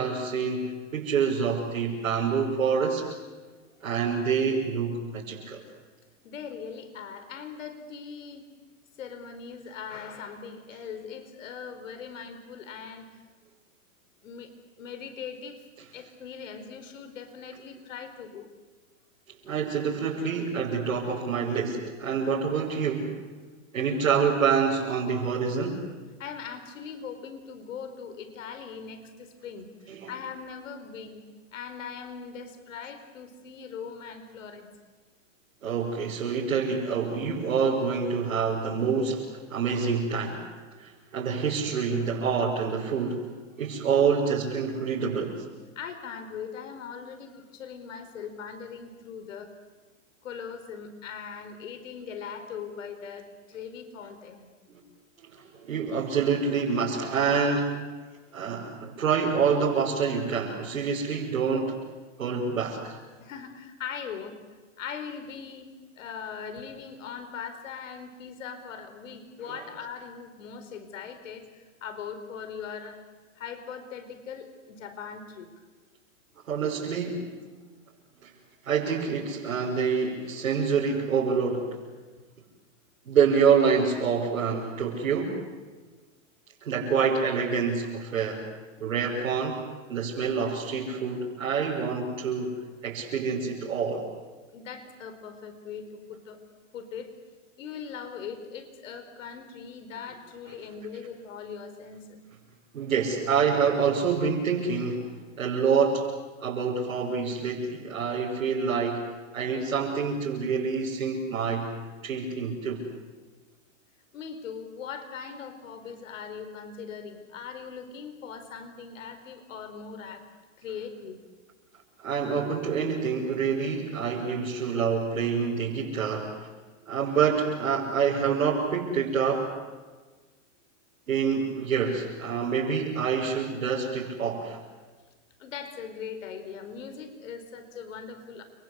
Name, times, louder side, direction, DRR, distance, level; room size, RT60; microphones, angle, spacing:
voice 1, 0.0-3.0 3.8-5.6 19.4-23.2 23.7-25.8 29.9-30.1 35.6-40.4 40.8-43.3 43.6-45.4 54.7-54.8 55.2-57.7 58.3-61.8 62.2-63.0 76.5-77.2 78.2-78.3 78.6-81.8 83.0-85.4 86.6-88.4 88.8-89.6 89.9-94.0 102.7-106.0 106.4-109.0 109.3-111.7 112.0-112.8 122.0-126.5 126.8-129.5 131.1-134.6, right 6 dB, 85° right, -4 dB, 6.2 m, -27 dB
voice 2, 6.2-8.5 9.0-13.1 14.2-14.5 14.8-15.6 15.9-18.5 26.2-31.2 31.5-34.7 45.7-49.5 50.2-54.5 63.2-64.3 64.8-73.0 73.3-75.5 88.1-88.3 94.5-96.4 96.7-97.1 97.6-102.2 114.1-120.2 120.6-121.2 135.4-138.4, left 6 dB, 70° left, 9 dB, 4.8 m, -40 dB
29.5 x 24.5 x 8.2 m, 1.3 s
hypercardioid pair, 135°, 39 cm